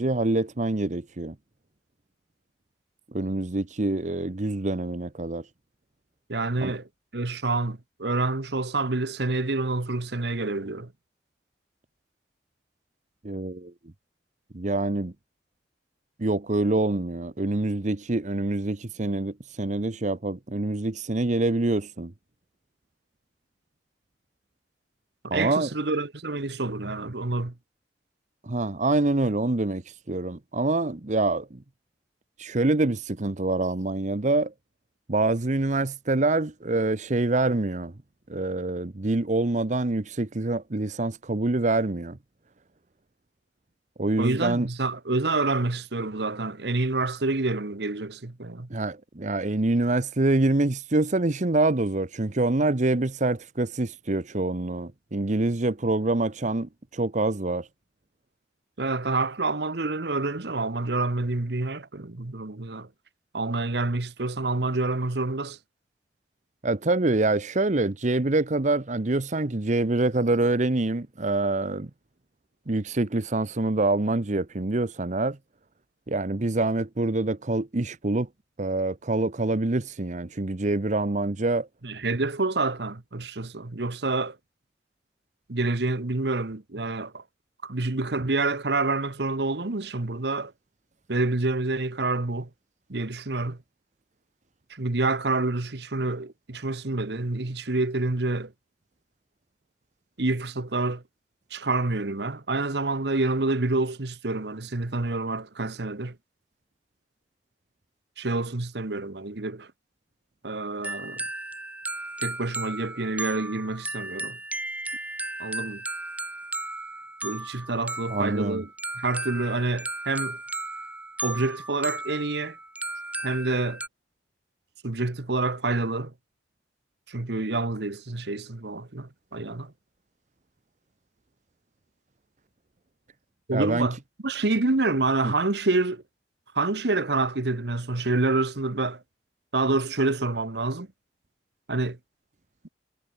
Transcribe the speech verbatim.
halletmen gerekiyor. Önümüzdeki e, güz dönemine kadar. Tam- Yani e, şu an öğrenmiş olsam bile seneye değil ondan sonraki seneye gelebiliyor. e, Yani yok, öyle olmuyor. Önümüzdeki önümüzdeki senede senede şey yapab önümüzdeki sene gelebiliyorsun. En kısa Ama sürede öğrenirsem en iyisi olur yani. Onu ha, aynen öyle, onu demek istiyorum. Ama ya, şöyle de bir sıkıntı var Almanya'da. Bazı üniversiteler e, şey vermiyor. E, dil olmadan yüksek lisa- lisans kabulü vermiyor. O O yüzden yüzden mesela, o yüzden öğrenmek istiyorum zaten. En iyi üniversitelere gidelim geleceksek de ya. ya, ya en iyi üniversitelere girmek istiyorsan işin daha da zor. Çünkü onlar C bir sertifikası istiyor çoğunluğu. İngilizce program açan çok az var. Ben zaten her türlü Almanca öğreni öğreneceğim. Almanca öğrenmediğim bir dünya yok benim bu durumda. Almanya'ya gelmek istiyorsan Almanca öğrenmek zorundasın. Ya tabii, ya şöyle C bire kadar, ha, diyorsan ki C bire kadar öğreneyim, e, yüksek lisansımı da Almanca yapayım diyorsan eğer, yani bir zahmet burada da kal, iş bulup e, kal, kalabilirsin yani. Çünkü C bir Almanca, Hedef o zaten açıkçası. Yoksa geleceğin bilmiyorum yani bir, bir, bir yerde karar vermek zorunda olduğumuz için burada verebileceğimiz en iyi karar bu diye düşünüyorum. Çünkü diğer kararları şu hiçbirini içime sinmedi. Hiçbiri yeterince iyi fırsatlar çıkarmıyor önüme. Aynı zamanda yanımda da biri olsun istiyorum. Hani seni tanıyorum artık kaç senedir. Şey olsun istemiyorum. Hani gidip eee, tek başıma yepyeni bir yere girmek istemiyorum. Anladın mı? Böyle çift taraflı, faydalı. anlıyorum. Her türlü hani hem objektif olarak en iyi hem de subjektif olarak faydalı. Çünkü yalnız değilsin, şeysin falan filan. Ayağına. O Ya durum ben var. ki- Ama şeyi bilmiyorum hani Hı. hangi şehir hangi şehre kanaat getirdin en son şehirler arasında ben daha doğrusu şöyle sormam lazım. Hani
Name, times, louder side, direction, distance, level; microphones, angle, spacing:
voice 1, 0.0-1.3 3.1-5.5 6.6-6.7 13.2-13.7 14.5-15.1 16.2-22.1 25.3-25.7 28.4-29.8 30.1-31.6 32.4-34.5 35.1-37.9 38.3-42.2 44.0-44.7 48.7-57.7 66.6-71.9 72.7-75.4 76.1-78.3 78.6-81.7 118.1-118.6 133.5-133.9 135.2-135.3, right 2 dB, 40° right, 0.9 m, -25 dB
voice 2, 6.3-6.9 7.1-10.9 25.2-27.5 44.2-48.7 58.8-62.9 63.3-65.6 81.8-84.4 85.5-87.2 87.6-90.5 91.1-92.5 92.9-93.6 94.7-98.5 100.2-101.0 101.5-106.2 108.2-109.7 110.4-111.2 112.2-114.4 115.4-115.8 117.2-118.7 119.0-120.4 121.2-122.6 123.2-123.8 124.8-126.1 127.1-129.7 133.5-134.0 134.2-136.0 136.5-139.0 139.5-140.9 141.7-142.0, right 2 dB, 65° right, 1.2 m, -27 dB
sound 1, 110.8-123.9, right 2 dB, 10° right, 2.2 m, -35 dB
head